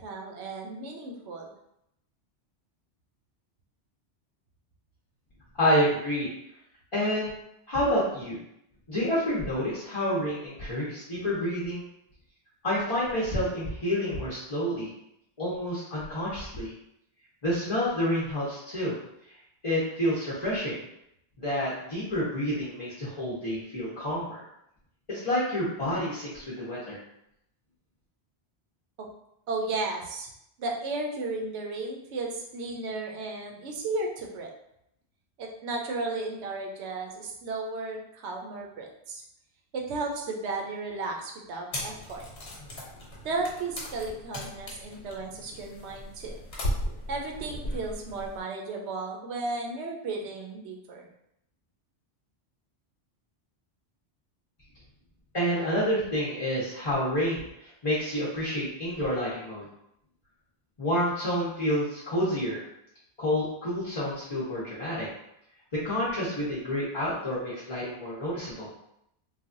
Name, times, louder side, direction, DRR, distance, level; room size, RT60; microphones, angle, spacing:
voice 1, 0.0-1.5 29.0-29.1 29.5-30.3 30.6-34.5 35.4-39.2 39.7-42.2 43.2-46.4 47.1-51.1, right 3 dB, 85° right, 0 dB, 0.9 m, -34 dB
voice 2, 5.6-6.3 6.9-7.3 7.7-8.4 8.9-11.8 12.6-14.9 15.4-16.7 17.4-18.9 19.6-20.8 21.4-24.4 25.1-27.0 55.3-59.6 60.8-62.6 63.2-65.1 65.7-68.7, equal, 35° left, -8 dB, 0.6 m, -29 dB
sound 1, 41.7-48.4, equal, 85° left, 1.1 m, -37 dB
3.2 x 2.3 x 2.5 m, 0.78 s
omnidirectional pair, 1.1 m